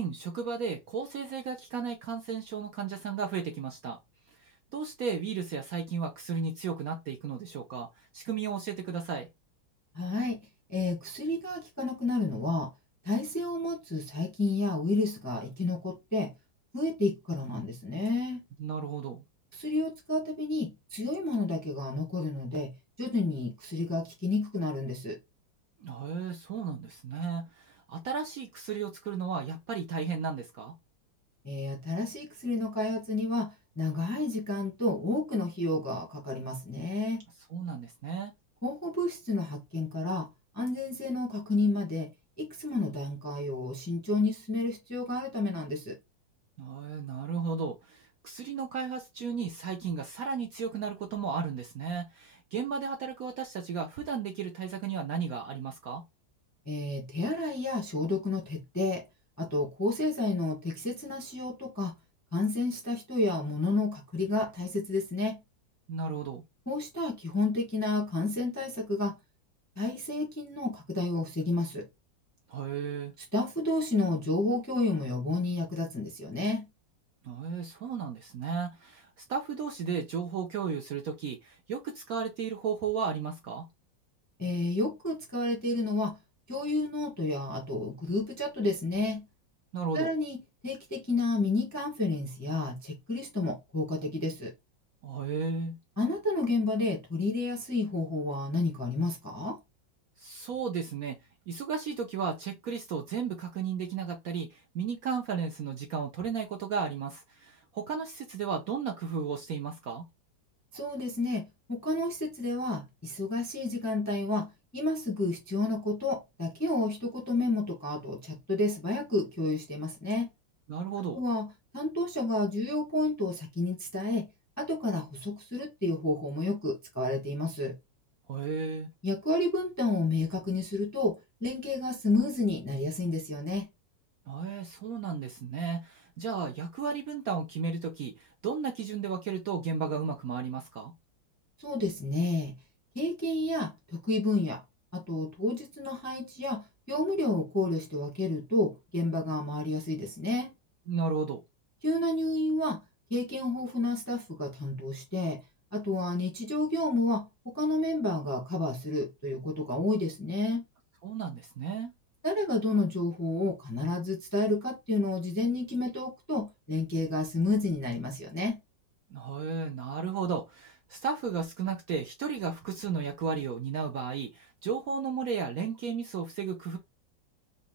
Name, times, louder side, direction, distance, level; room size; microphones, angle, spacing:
voice 1, 0.0-4.0 4.4-9.3 18.6-19.2 25.8-30.8 37.5-38.3 46.6-56.0 65.9-66.4 72.5-73.1 77.2-83.7 89.7-90.1 95.0-95.8 100.2-101.2 101.5-110.1 120.7-121.2 128.3-128.9 134.3-140.9 150.9-151.4 161.0-161.9 169.1-176.8, right 6 dB, 65° right, 0.9 m, -34 dB
voice 2, 9.9-10.4 10.7-12.7 13.0-16.3 16.7-18.4 19.5-22.7 23.0-25.2 31.4-37.2 38.6-40.3 40.5-42.1 42.4-46.0 56.7-59.0 59.4-61.9 62.3-65.4 66.7-69.1 69.8-71.9 73.3-76.7 84.4-86.2 86.5-89.2 89.9-90.4 90.6-94.5 96.0-99.6 110.7-120.3 121.1-121.5 121.7-124.3 124.6-127.8 129.0-133.7 141.6-142.6 142.9-144.6 144.9-150.5 151.8-152.8 153.1-155.4 155.7-160.6 162.2-168.6, left 2 dB, 15° left, 0.5 m, -30 dB
3.9 x 2.8 x 3.6 m
omnidirectional pair, 2.1 m